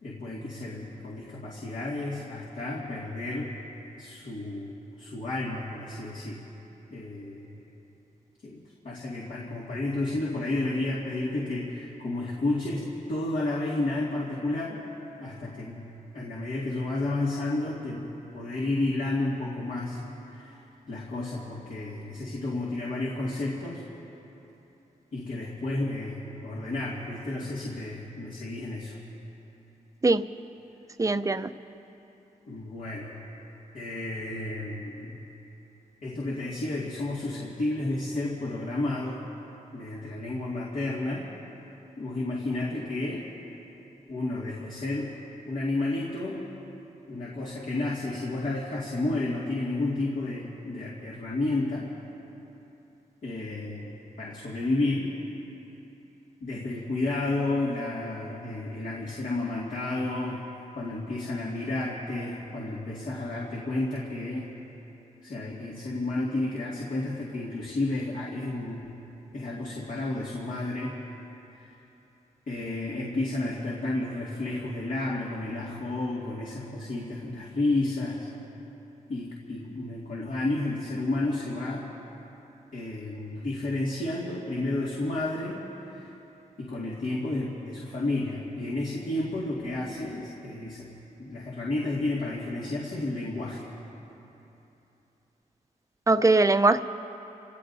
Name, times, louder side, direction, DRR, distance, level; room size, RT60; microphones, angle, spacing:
voice 1, 0.0-3.5 4.0-6.4 6.9-7.6 8.4-14.8 15.2-15.8 16.1-20.0 20.3-23.8 25.1-29.0 32.5-33.2 33.7-35.2 36.0-39.2 39.7-41.3 42.0-43.3 44.1-45.1 45.5-46.5 47.1-51.9 53.2-55.1 56.4-60.5 60.7-64.5 65.2-68.8 69.3-70.9 71.6-71.8 72.5-78.3 79.1-81.9 82.7-86.1 86.6-90.9 91.2-93.7, left 2 dB, 75° left, -5 dB, 2.2 m, -31 dB
voice 2, 31.0-31.5 96.1-96.8, right 3 dB, 25° right, 10 dB, 0.6 m, -21 dB
29.0 x 18.0 x 2.7 m, 3.0 s
wide cardioid pair, 85°, 14 cm